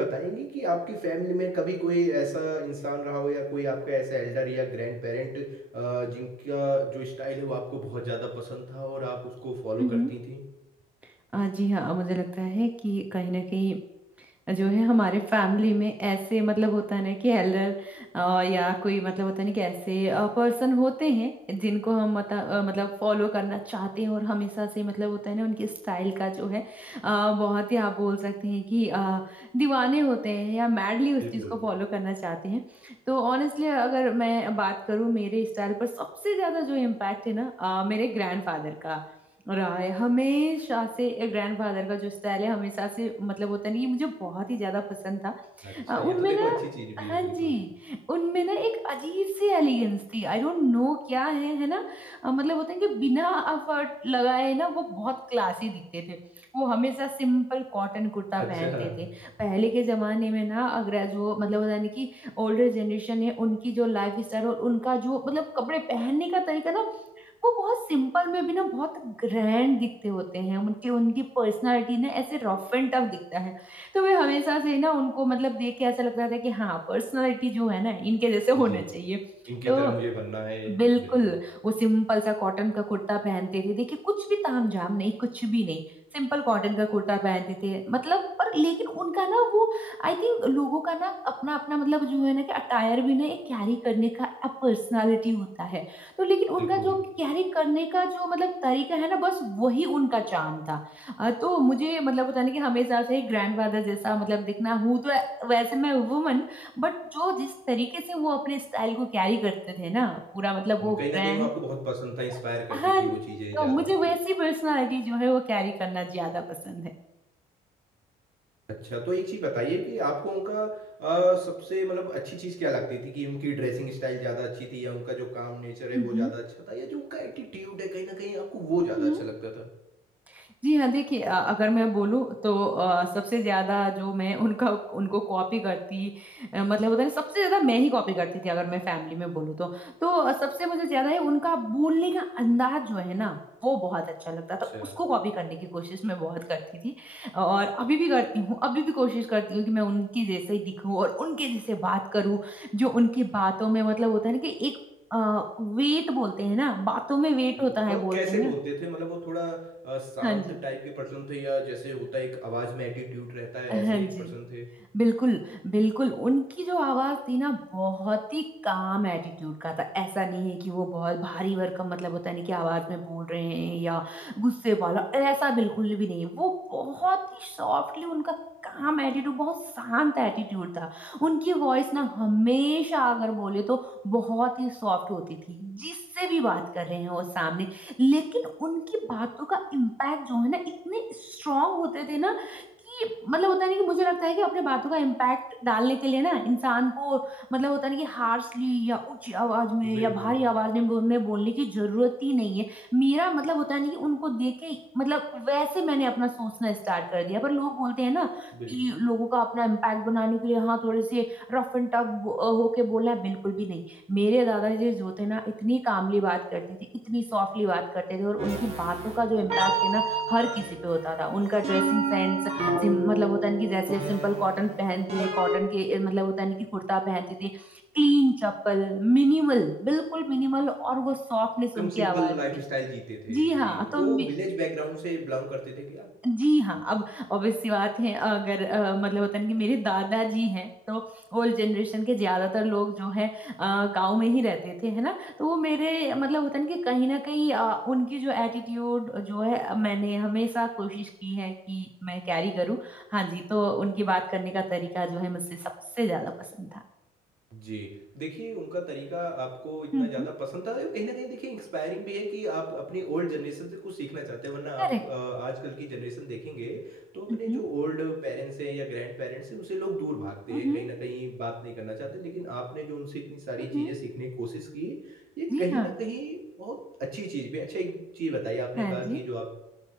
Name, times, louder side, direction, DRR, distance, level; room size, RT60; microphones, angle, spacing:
voice 1, 0.0-10.4 31.2-31.6 45.6-47.5 58.4-59.0 78.7-78.8 79.5-81.3 96.6-97.0 110.8-113.9 118.7-129.6 144.7-144.9 157.9-159.6 159.8-164.7 199.8-200.3 208.5-208.8 231.8-236.1 257.5-257.9 258.1-279.5, right 1 dB, 60° right, 0 dB, 3.5 m, -32 dB
voice 2, 9.8-10.1 11.3-13.8 14.5-39.0 39.5-45.3 45.6-46.6 47.0-56.2 56.5-59.1 59.4-66.8 67.2-79.2 79.4-79.9 80.7-85.8 86.1-91.1 91.4-111.5 112.7-113.1 113.5-116.9 125.9-126.3 128.9-129.2 130.3-154.7 155.1-158.5 160.2-160.6 163.7-164.3 164.9-178.3 178.6-185.2 185.5-188.8 189.1-190.6 190.8-195.4 195.6-216.6 217.0-232.3 233.3-234.3 236.2-241.0 241.3-255.7 256.0-256.8 259.9-260.3 264.8-265.0 267.3-267.6 270.5-270.8 273.7-273.9 275.5-275.9 278.8-279.2, right 1 dB, 10° right, 4 dB, 1.2 m, -26 dB
sound 1, 218.4-225.6, right 3 dB, 40° right, 3.3 m, -29 dB
13.5 x 6.8 x 5.9 m, 0.92 s
cardioid pair, 110°, 17 cm